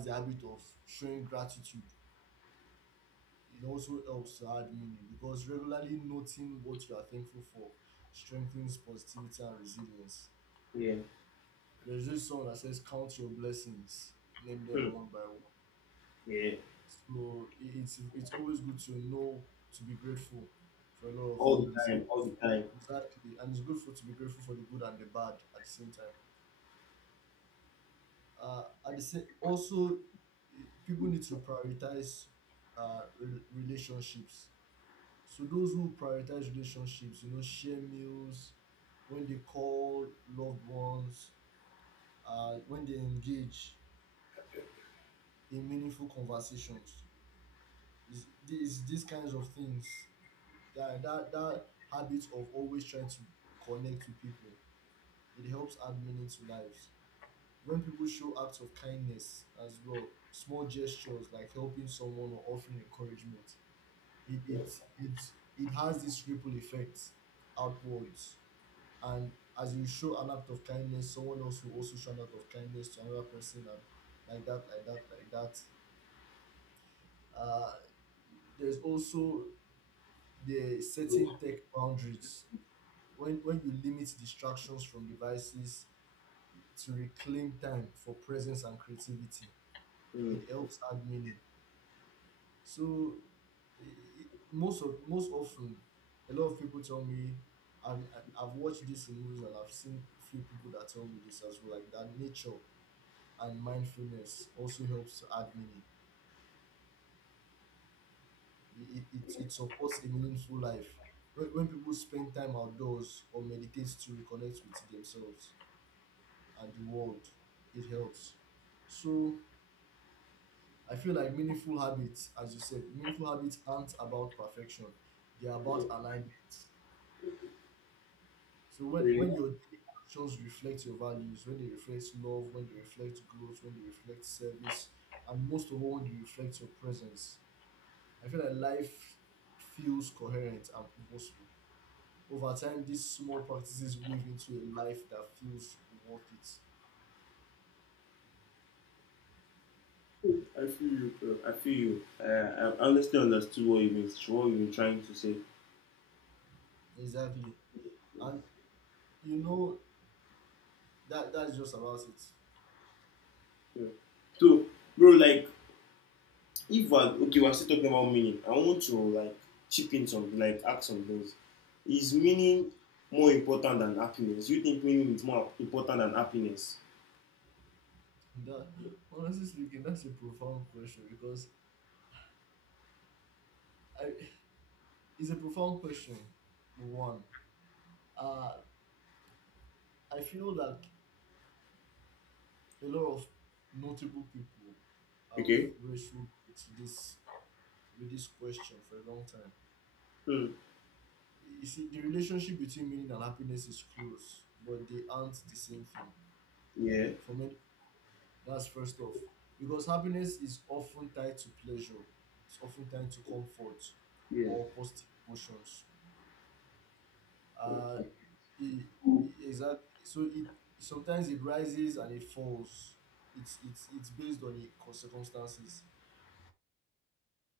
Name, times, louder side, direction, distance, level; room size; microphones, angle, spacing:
voice 1, 0.0-1.9 3.5-10.3 11.8-14.1 14.4-15.5 16.9-19.5 19.7-20.7 21.0-22.0 22.9-26.1 28.4-30.1 30.5-32.3 32.8-34.5 35.3-38.5 39.1-41.3 42.2-43.8 45.5-47.1 48.1-50.1 50.5-53.3 53.6-54.6 55.3-56.9 57.6-63.5 64.3-67.1 67.6-68.4 69.0-73.8 74.3-75.7 76.8-76.9 77.3-77.9 78.3-79.6 80.4-82.4 83.1-85.8 86.5-89.5 90.3-91.4 92.6-93.3 93.8-95.8 96.3-97.5 97.8-102.6 103.4-105.8 108.7-111.0 111.3-115.5 116.5-117.3 117.7-118.4 118.9-119.4 120.9-125.0 125.4-126.7 128.7-129.5 130.1-134.9 135.2-137.4 138.2-139.2 139.6-141.5 142.3-146.6 156.5-156.6 156.9-157.9 158.2-158.5 159.2-159.8 161.0-162.3 178.3-181.5 182.1-182.3 183.9-184.4 185.2-186.3 186.8-187.3 187.8-188.7 190.1-190.9 192.8-193.3 193.7-194.8 195.3-196.3 196.6-197.2 197.9-199.5 201.4-206.3 207.3-207.6 208.4-209.2 209.6-212.1 212.5-213.9 214.5-216.1 217.5-219.0 219.4-222.9 223.3-225.9, right 8 dB, 60° right, 1.4 m, -41 dB
voice 2, 10.7-11.0 14.7-14.9 16.3-16.6 21.4-22.7 31.0-31.1 44.5-44.7 49.9-50.0 64.5-64.6 81.1-81.2 90.1-90.4 109.4-109.5 125.7-125.9 127.2-127.5 129.0-129.3 134.6-134.7 150.2-155.4 158.1-158.3 163.8-163.9 164.3-165.6 166.7-169.4 169.7-171.3 171.9-172.7 173.1-176.8 178.8-178.9 195.4-195.7 197.3-197.4 200.3-200.5 205.9-206.0 206.8-207.2 214.3-214.6 217.7-217.8 219.0-219.3, left 7 dB, 85° left, 1.9 m, -29 dB
7.5 x 5.8 x 3.4 m
cardioid pair, 90°, 20 cm